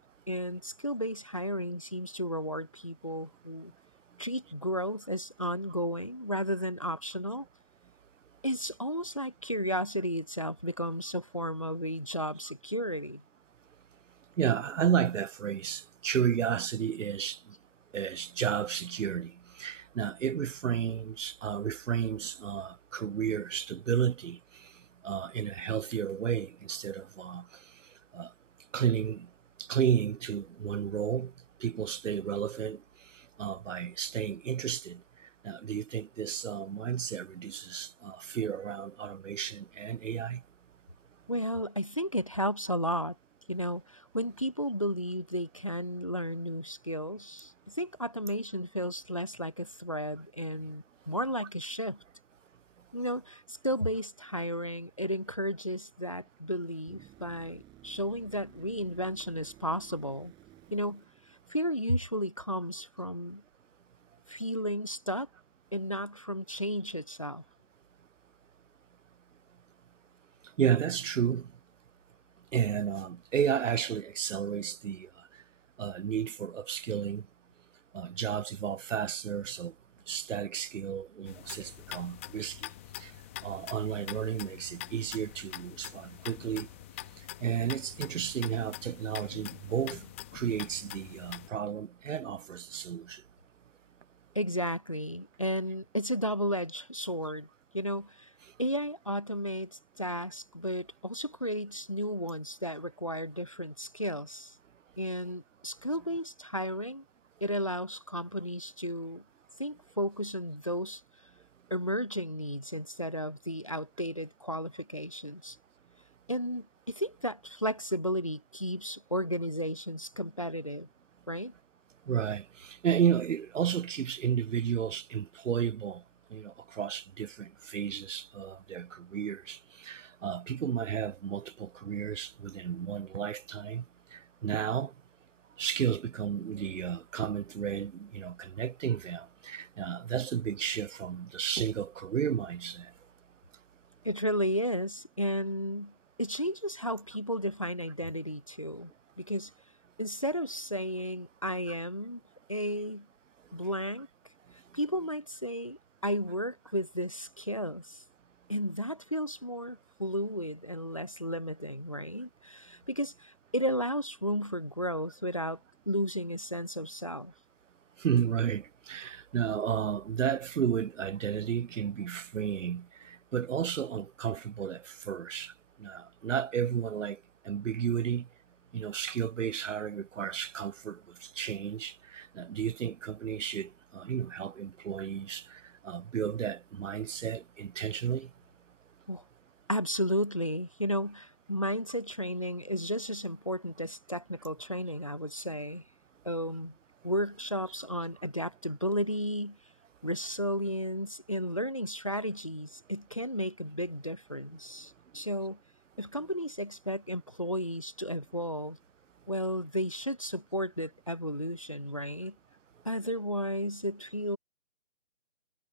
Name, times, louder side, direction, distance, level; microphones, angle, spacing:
voice 1, 0.3-3.7 4.2-7.5 8.4-13.2 41.3-43.2 43.5-52.0 52.9-60.3 60.7-61.0 61.3-63.4 64.3-65.3 65.7-67.4 94.3-97.5 97.7-98.3 98.6-104.6 105.0-107.0 107.4-109.2 109.6-111.0 111.7-115.6 116.3-120.9 121.3-121.5 144.0-145.9 146.2-148.9 149.2-149.5 150.0-152.2 152.5-153.1 153.5-154.1 154.7-158.0 158.5-165.6 165.9-167.3 189.1-189.2 189.7-195.8 196.2-196.8 197.0-199.6 200.0-205.6 206.0-208.8 209.3-212.4 212.8-214.4, equal, 30° left, 0.4 m, -33 dB
voice 2, 14.4-17.4 17.9-24.4 25.0-27.5 28.1-28.3 28.7-29.3 29.6-31.3 31.6-32.8 33.4-35.0 35.4-40.4 70.6-71.5 72.5-75.1 75.8-77.2 77.9-79.7 80.1-82.7 83.0-83.1 83.4-86.7 87.4-90.1 90.3-93.2 122.1-126.0 126.3-133.8 134.1-134.9 135.6-142.9 151.7-151.8 168.0-175.5 175.8-177.2 177.5-178.3 178.7-188.3, right 8 dB, 90° right, 0.5 m, -32 dB
sound 1, 56.9-61.9 65.9-66.0, right 16 dB, 10° right, 6.0 m, -56 dB
sound 2, 81.3-91.5, left 15 dB, 10° left, 0.9 m, -45 dB
figure-of-eight pair, 150°, 37 cm